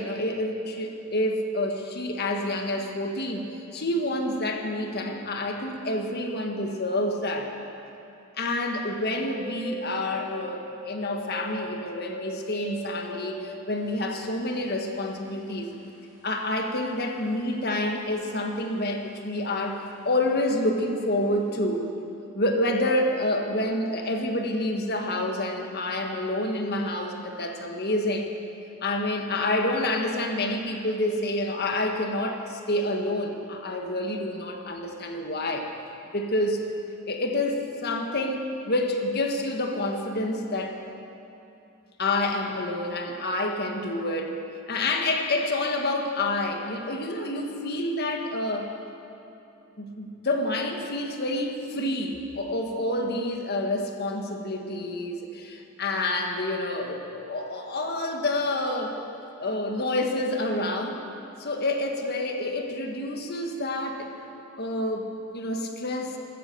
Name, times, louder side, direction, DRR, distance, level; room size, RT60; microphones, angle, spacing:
voice 1, 0.0-7.5 8.4-15.7 16.2-21.8 22.3-28.3 28.8-35.7 36.1-36.6 37.1-40.8 42.0-44.3 44.7-48.7 49.8-59.0 59.4-61.1 61.4-64.1 64.6-66.2, left 1 dB, 50° left, 3 dB, 1.6 m, -28 dB
sound 1, 9.1-18.5 18.8-19.6 20.0-20.9 21.3-21.4, equal, 75° left, 3.4 m, -40 dB
15.5 x 13.5 x 6.9 m, 2.8 s
head